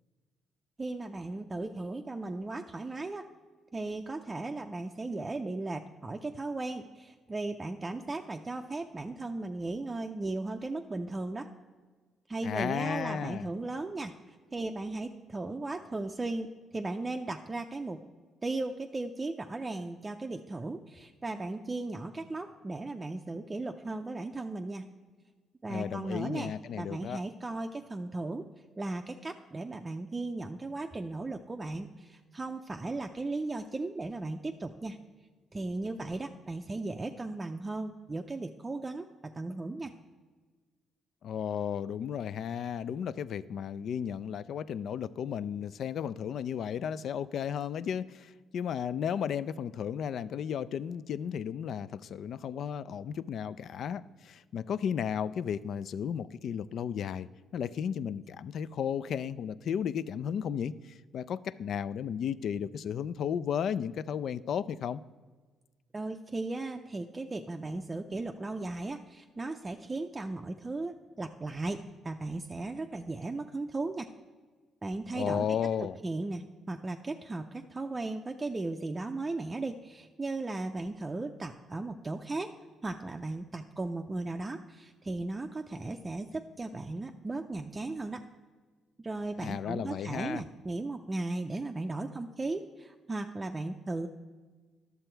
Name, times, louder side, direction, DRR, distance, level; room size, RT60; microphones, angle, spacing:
voice 1, 0.8-3.3 3.7-11.5 12.3-14.1 14.5-18.0 18.4-24.9 25.6-28.5 28.8-35.0 35.5-39.1 39.4-39.9 65.9-71.8 72.0-74.1 74.8-75.5 75.8-82.5 82.8-88.2 89.0-94.1, right 2 dB, 25° right, 4 dB, 0.4 m, -36 dB
voice 2, 12.4-13.5 25.7-27.2 41.2-57.3 57.5-65.0 75.1-76.0 89.4-90.4, left 8 dB, 65° left, 17 dB, 0.3 m, -34 dB
11.0 x 6.9 x 4.5 m, 1.4 s
cardioid pair, 90°, 0 cm